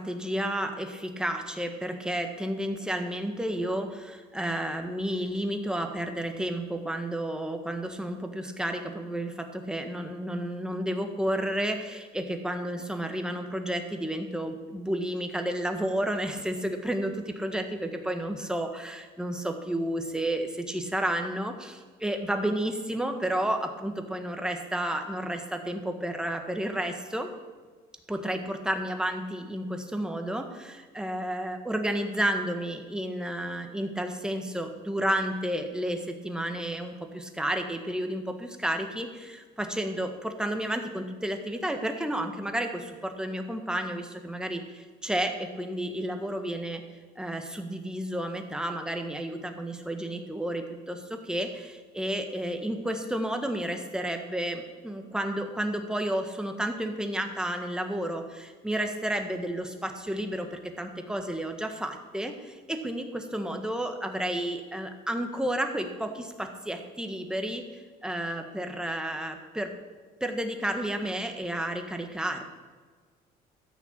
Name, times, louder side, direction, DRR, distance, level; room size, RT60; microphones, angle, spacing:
voice 1, 0.0-27.3 28.1-46.8 47.1-67.6 68.0-69.7 70.2-72.4, right 1 dB, 5° right, 5 dB, 1.5 m, -31 dB
14.0 x 5.9 x 8.8 m, 1.5 s
cardioid pair, 110°, 17 cm